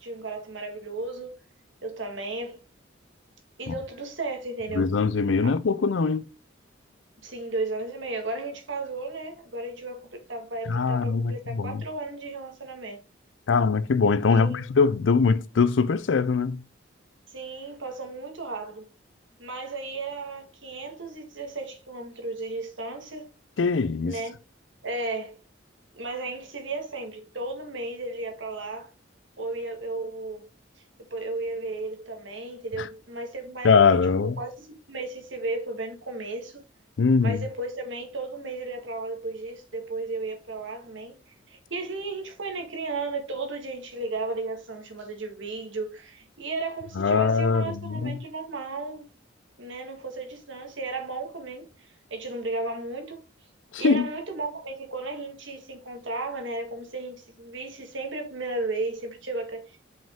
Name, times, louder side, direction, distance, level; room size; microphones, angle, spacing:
voice 1, 0.0-1.4 1.8-2.6 3.6-4.9 5.4-5.5 7.2-13.0 14.3-14.6 17.3-18.9 19.4-23.3 24.0-24.4 24.8-25.4 25.9-28.9 29.4-30.5 31.1-34.0 34.4-34.5 34.9-36.6 37.2-49.1 49.6-51.7 52.1-53.2 53.8-59.8, right 3 dB, 75° right, 1.7 m, -34 dB
voice 2, 4.7-6.3 10.7-11.8 13.5-16.6 23.6-24.2 32.8-32.9 33.6-34.4 37.0-37.4 47.0-48.2 53.7-54.1, left 5 dB, 70° left, 0.5 m, -22 dB
5.5 x 5.2 x 3.6 m
head